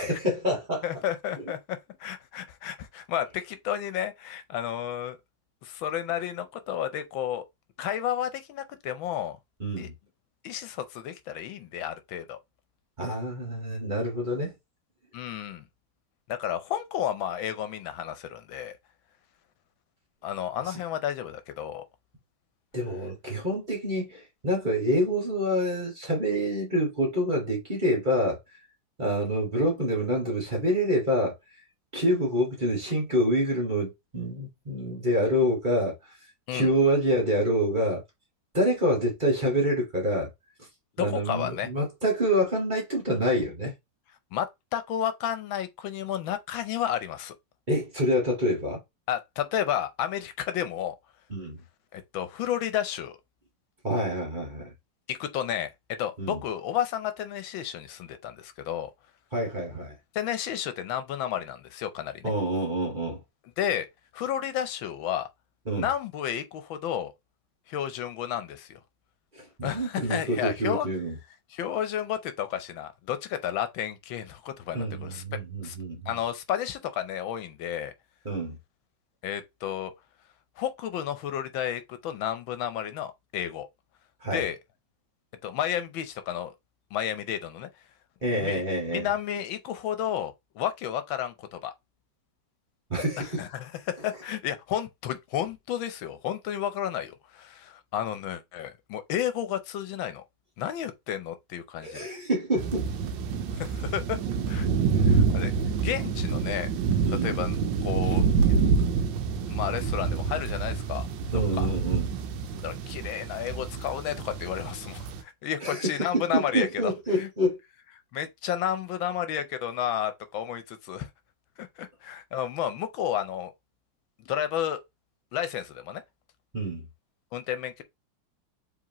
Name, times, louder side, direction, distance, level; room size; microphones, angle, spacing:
voice 1, 0.0-0.8 9.6-9.9 13.0-14.5 20.7-20.8 22.7-28.4 29.0-31.3 31.9-35.9 36.5-38.0 38.5-40.3 41.0-43.7 47.7-48.8 51.3-51.6 53.8-54.7 56.2-56.4 59.3-59.9 62.2-63.2 65.7-65.9 69.4-71.1 74.7-76.1 78.3-78.6 84.2-84.5 88.2-89.1 92.9-93.4 101.8-102.9 107.0-107.4 108.0-108.1 111.3-112.1 115.6-117.6 126.5-126.8, equal, 25° right, 1.9 m, -27 dB
voice 2, 0.8-5.2 5.6-7.4 7.8-9.4 9.8-9.9 10.4-12.4 15.1-15.6 16.3-18.8 20.2-21.8 36.5-36.7 41.0-41.7 44.3-47.3 49.1-50.9 51.9-53.2 55.1-58.9 60.1-62.3 63.6-63.9 64.1-65.3 65.8-67.1 67.7-68.8 69.6-70.9 71.5-75.2 75.6-75.8 76.1-77.9 79.2-79.9 80.6-83.7 84.3-84.6 85.4-86.5 86.9-87.7 88.3-88.6 88.9-91.7 93.2-100.2 100.6-102.1 103.5-104.2 104.5-104.7 105.1-105.5 105.8-106.7 107.2-108.2 109.5-111.1 111.5-111.7 112.6-117.3 118.1-121.1 121.6-123.5 124.3-124.8 125.3-126.0 127.3-127.8, left 10 dB, 80° left, 1.5 m, -32 dB
sound 1, 102.6-115.2, right 5 dB, 75° right, 1.5 m, -27 dB
4.9 x 3.6 x 2.9 m
omnidirectional pair, 2.1 m